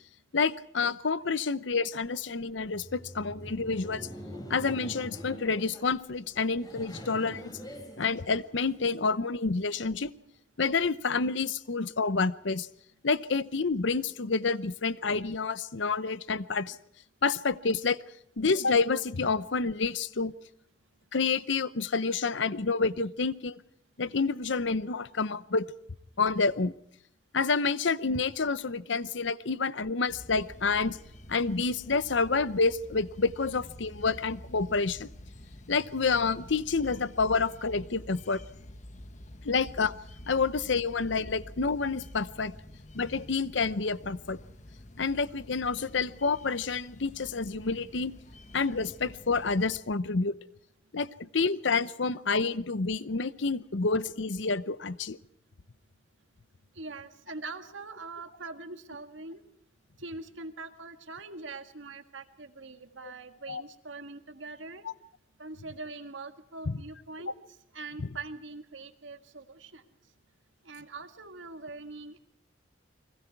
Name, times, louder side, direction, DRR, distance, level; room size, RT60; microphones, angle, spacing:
voice 1, 0.3-4.1 4.5-7.5 8.0-10.1 10.6-12.7 13.0-16.8 17.2-18.0 18.4-20.3 21.1-23.6 24.0-25.7 26.2-26.7 27.3-31.0 31.3-35.1 35.7-38.4 39.4-40.0 40.3-42.5 42.9-44.4 45.0-48.1 48.5-50.3 50.9-55.2 63.5-63.6 66.7-66.8, left 4 dB, 70° left, 16 dB, 0.8 m, -28 dB
Laughter, 2.6-8.9, equal, 20° left, 3.8 m, -45 dB
sound 1, 30.1-49.8, left 1 dB, 40° left, 1.2 m, -48 dB
voice 2, 56.8-59.4 60.0-64.8 65.4-67.4 67.7-69.8 70.6-72.2, right 3 dB, 80° right, 8 dB, 1.8 m, -43 dB
29.5 x 21.5 x 4.6 m, 0.71 s
head